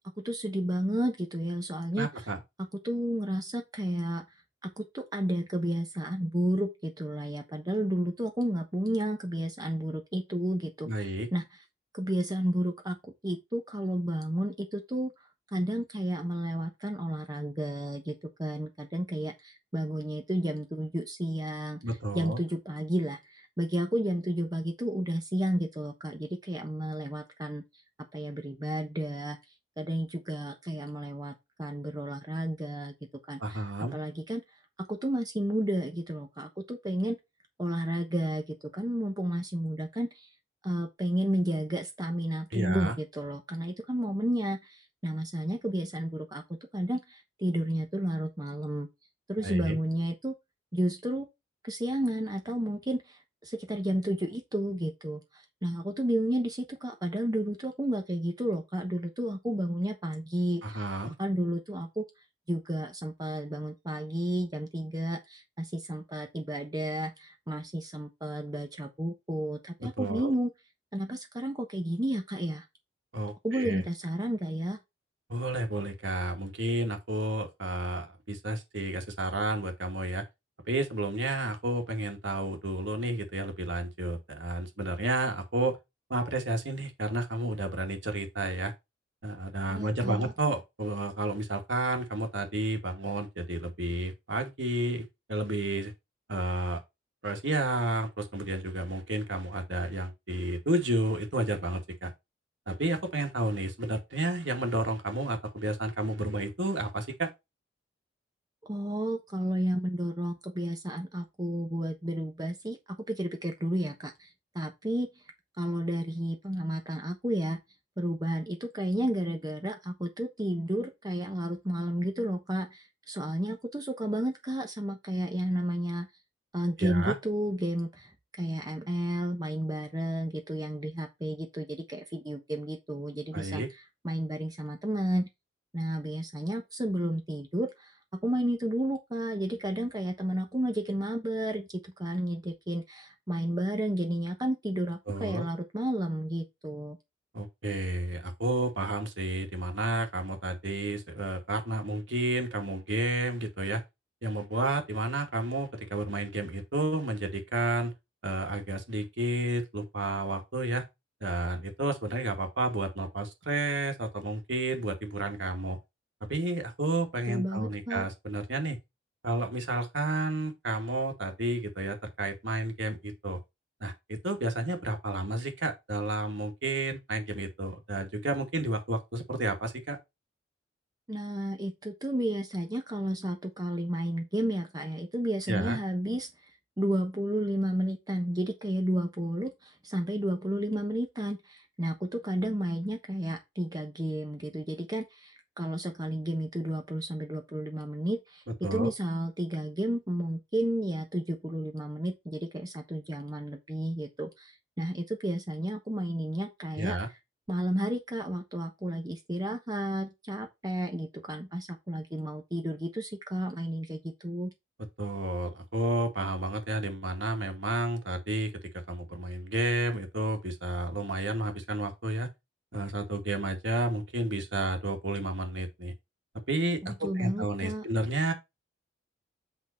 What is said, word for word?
Aku tuh sedih banget gitu ya, soalnya Kenapa, Kak? aku tuh ngerasa kayak aku tuh ada kebiasaan buruk gitu lah ya, padahal dulu tuh aku nggak punya kebiasaan buruk itu gitu. Baik. Nah, kebiasaan buruk aku itu kalau bangun itu tuh kadang kayak melewatkan olahraga gitu kan, kadang kayak bangunnya itu jam tujuh siang, jam Betul. tujuh pagi lah. Bagi aku jam tujuh pagi tuh udah siang gitu loh, Kak. Jadi kayak melewatkan apa ya, beribadah, kadang juga kayak melewatkan berolahraga gitu kan. Paham. Apalagi kan aku tuh masih muda gitu loh Kak, aku tuh pengen olahraga gitu kan, mumpung masih muda kan, eee, pengen menjaga stamina tubuh Iya. gitu loh, karena itu kan momennya. Nah masalahnya kebiasaan buruk aku tuh kadang tidurnya tuh larut malam, terus Baik. bangunnya itu justru kesiangan atau mungkin sekitar jam tujuh itu gitu. Nah, aku tuh bingungnya di situ, Kak. Padahal dulu tuh aku nggak kayak gitu loh, Kak. Dulu tuh aku bangunnya pagi. Paham. Bahkan dulu tuh aku juga sempat bangun pagi jam tiga, masih sempat ibadah, masih sempat baca buku. Tapi aku Betul. bingung, kenapa sekarang kok kayak gini ya, Kak, ya? Aku boleh Oke. minta saran nggak ya? Boleh boleh, Kak. Mungkin aku, eee, bisa sih kasih saran buat kamu ya. Tapi sebelumnya aku pengen tahu dulu nih gitu ya lebih lanjut, dan sebenarnya aku mengapresiasi nih karena kamu udah berani cerita ya, heeh, dan wajar banget Heeh. kok, eee, kalau misalkan kamu tadi bangun jadi lebih pagi, lebih, eee, eee, siang, terus kemudian juga mungkin kamu ada yang dituju, itu wajar banget sih, Kak. Tapi aku pengen tahu nih, sebenarnya yang mendorong kamu atau kebiasaan kamu berubah itu apa sih, Kak? Oh, kalau yang mendorong kebiasaan aku buat berubah sih, aku pikir-pikir dulu ya, Kak. Tapi kalau dari pengamatan aku ya, perubahan itu kayaknya gara-gara aku tuh tidur kayak larut malam gitu loh, Kak. Soalnya aku tuh suka banget, Kak, sama kayak yang namanya eh, game Ya. gitu, game kayak M L, main bareng gitu, yang di H P gitu. Jadi kayak video game gitu. Jadi bisa Baik. main bareng sama teman. Nah, biasanya aku sebelum tidur aku main itu dulu, Kak. Jadi kadang kayak temen aku ngajakin mabar gitu kan, ngajakin main bareng, jadinya kan tidur aku kayak Betul. larut malam gitu. Oke, aku paham sih di mana kamu tadi se eee, karena mungkin kamu game gitu ya, yang membuat di mana kamu ketika bermain game itu menjadikan, eee, agak sedikit lupa waktu ya, dan itu sebenarnya nggak apa-apa buat melepas stres atau mungkin buat hiburan kamu. Tapi aku Betul pengen tahu banget, nih Kak. Kak, sebenarnya nih, kalau misalkan kamu tadi gitu ya terkait main game itu, nah, itu biasanya berapa lama sih, Kak, dalam mungkin main game itu? Dan juga mungkin di waktu-waktu seperti apa sih, Kak? Nah, itu tuh biasanya kalau satu kali main game ya, Kak, ya, itu biasanya Ya. habis dua puluh lima menitan. Jadi kayak dua puluh sampai dua puluh lima menitan. Nah, aku tuh kadang mainnya kayak tiga game gitu. Jadi kan kalau sekali game itu dua puluh sampai dua puluh lima menit, itu Betul. misal tiga game mungkin ya tujuh puluh lima menit, jadi kayak satu jaman lebih gitu. Nah, itu biasanya aku maininnya kayak Ya. malam hari, Kak, waktu aku lagi istirahat, capek gitu kan, pas aku lagi mau tidur gitu sih, Kak, mainin kayak gitu. Betul, aku paham banget ya, di mana memang tadi ketika kamu bermain game itu bisa lumayan menghabiskan waktu ya. Eee, satu game aja mungkin bisa dua puluh lima menit nih. Tapi aku Betul pengen banget, tahu nih, Kak. sebenarnya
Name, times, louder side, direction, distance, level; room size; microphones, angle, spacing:
voice 1, 0.2-2.3 2.8-4.2 4.6-11.6 11.9-13.0 13.2-15.1 15.5-27.6 28.1-29.4 29.8-32.9 33.3-34.6 34.9-37.2 37.6-40.3 40.6-46.4 46.7-48.9 49.3-50.3 50.7-51.3 51.6-62.0 62.5-70.5 70.9-72.7 73.4-74.8 89.7-90.3 108.7-115.2 115.6-117.6 118.0-126.1 126.5-128.1 128.4-135.3 135.7-138.0 138.2-147.0 167.3-168.1 181.1-198.4 198.7-207.0 207.5-214.5 226.8-227.8, right 1 dB, 20° right, 1.1 m, -32 dB
voice 2, 2.0-2.4 10.8-11.3 21.8-22.4 33.4-34.0 42.5-42.9 49.4-49.8 60.6-61.2 69.8-70.3 73.1-73.8 75.3-80.2 80.7-85.8 86.1-88.7 89.2-95.9 96.3-96.8 97.2-102.1 102.7-107.3 126.8-127.1 133.3-133.7 145.1-145.5 147.3-153.8 154.2-157.9 158.2-160.8 161.2-165.8 166.3-168.8 169.2-173.4 173.8-180.0 185.5-185.8 198.6-198.9 206.8-207.1 215.0-218.5 218.9-222.3 222.7-225.9 226.5-228.3, right 2 dB, 90° right, 2.4 m, -31 dB
8.1 x 4.1 x 4.4 m
head